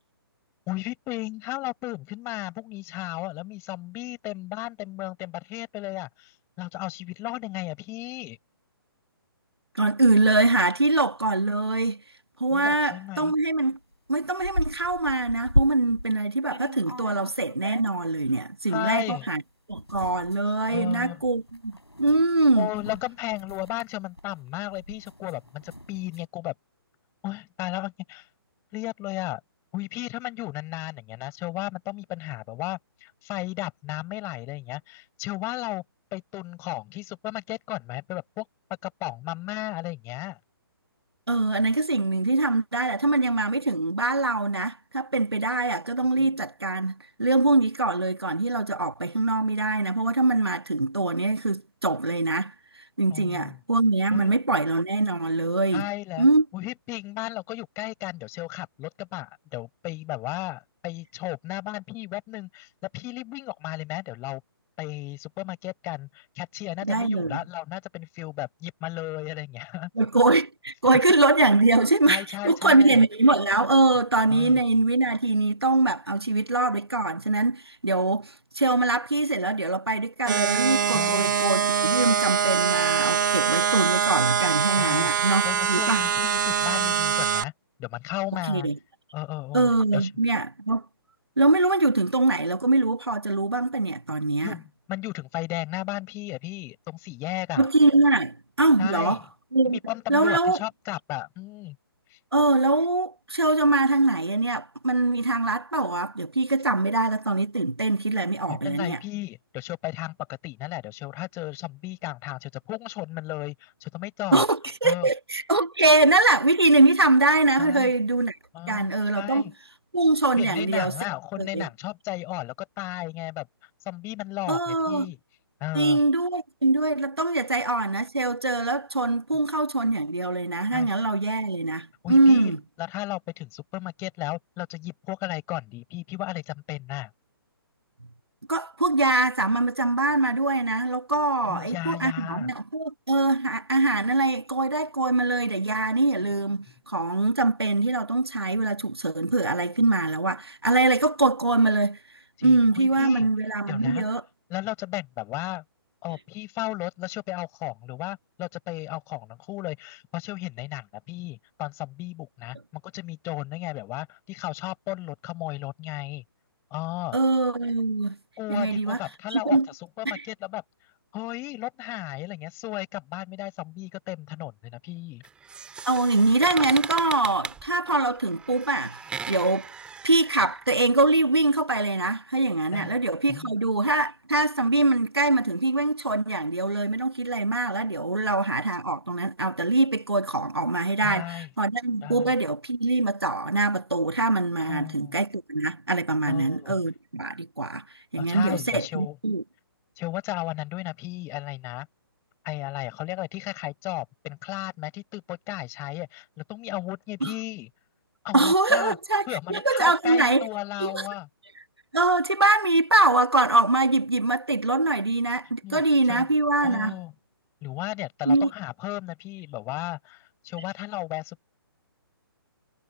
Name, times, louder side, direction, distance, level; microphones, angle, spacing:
voice 1, 0.7-8.4 12.5-13.3 18.7-19.3 20.7-21.2 22.5-26.5 27.2-28.3 28.7-29.4 29.7-35.8 36.1-38.5 38.8-40.4 46.2-46.3 53.1-53.6 54.1-54.4 55.7-56.3 56.5-64.4 64.8-69.9 72.1-73.0 74.3-74.6 80.9-81.3 84.8-85.1 85.4-87.5 87.8-88.7 89.1-90.1 94.4-97.7 98.8-99.2 99.6-101.8 102.1-102.2 108.5-114.4 114.8-115.1 117.6-117.9 118.5-119.5 120.4-123.5 123.9-125.2 125.6-126.0 130.7-130.9 132.0-137.1 141.4-142.5 152.4-153.3 153.7-154.1 154.5-155.6 156.0-166.2 166.7-167.2 168.4-169.6 170.0-170.6 171.1-175.2 182.7-183.0 183.3-183.5 191.0-191.5 192.0-192.3 194.6-195.2 196.3-196.8 198.2-199.2 200.0-201.9 202.4-207.7 208.2-209.0 209.3-211.3 215.6-216.3 216.6-217.1 217.6-221.4, left 20 dB, 20° left, 7.1 m, -34 dB
voice 2, 9.8-12.0 12.4-13.8 14.1-19.4 19.7-22.7 41.3-52.5 53.0-55.9 56.2-56.5 66.8-67.4 70.0-86.0 88.5-88.8 89.5-90.8 91.4-94.5 97.6-99.2 99.5-99.8 100.1-100.6 102.3-109.0 114.3-118.4 118.7-119.4 119.9-120.9 121.4-121.7 124.5-125.1 125.7-132.6 138.5-152.0 152.4-154.2 167.1-168.2 168.5-169.0 169.3-169.7 170.1-170.3 175.9-179.7 180.0-197.8 198.1-199.4 207.2-207.3 208.3-210.5 210.8-211.1 211.9-217.0 218.3-218.5, right 2 dB, 80° right, 1.8 m, -23 dB
Blankets on off bed, 13.5-13.6 13.9-16.1 16.5-18.3 19.0-19.1 19.7-26.3, left 1 dB, 90° left, 6.3 m, -33 dB
sound 1, 80.3-87.4, right 7 dB, 50° right, 1.3 m, -24 dB
Creaking door, 175.2-180.8, right 6 dB, 10° right, 2.5 m, -37 dB
figure-of-eight pair, 135°, 13 cm